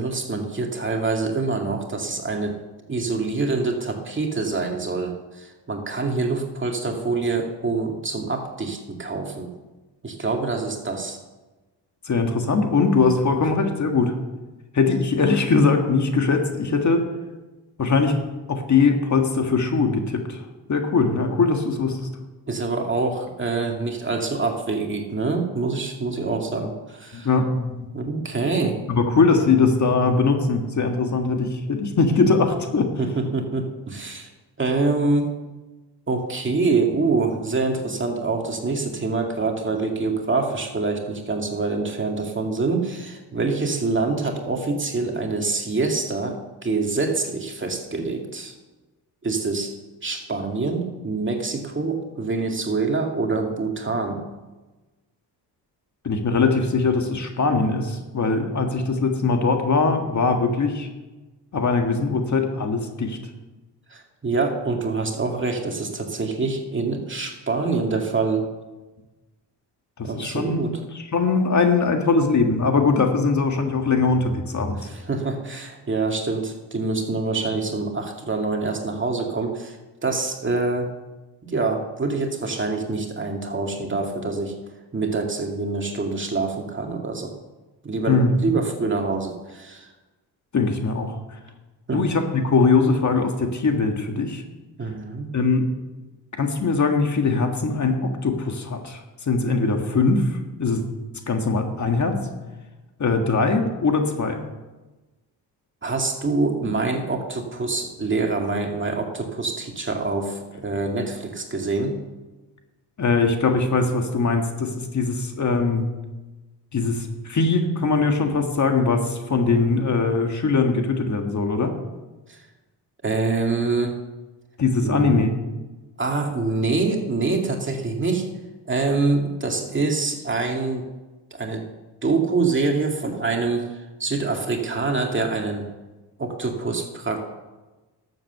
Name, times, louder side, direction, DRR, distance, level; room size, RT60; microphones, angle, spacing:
voice 1, 0.0-2.6 2.9-9.5 10.0-11.2 22.5-27.3 27.9-28.8 33.0-34.3 34.6-35.3 36.1-48.5 49.2-49.7 50.0-54.2 63.9-68.4 70.0-70.7 74.7-79.8 80.0-80.9 81.4-84.6 84.9-87.3 87.8-89.9 91.9-92.1 94.8-95.3 105.8-111.9 122.3-122.4 123.0-123.9 124.8-125.2 126.0-128.2 128.7-130.9 131.3-131.6 132.0-133.6 134.0-135.7 136.2-137.2, right 3 dB, 30° right, 2 dB, 2.1 m, -25 dB
voice 2, 12.0-14.1 14.7-17.0 17.8-18.2 18.5-22.1 27.1-27.9 28.9-32.9 56.0-60.9 61.5-63.2 70.0-74.8 88.1-88.4 90.5-91.2 91.9-94.4 95.3-95.7 96.4-99.0 99.3-100.8 101.3-102.2 103.0-104.4 113.0-115.9 116.7-121.7 124.6-125.4, left 4 dB, 40° left, 4 dB, 1.7 m, -21 dB
12.0 x 7.8 x 6.8 m, 1.1 s
cardioid pair, 85°, 42 cm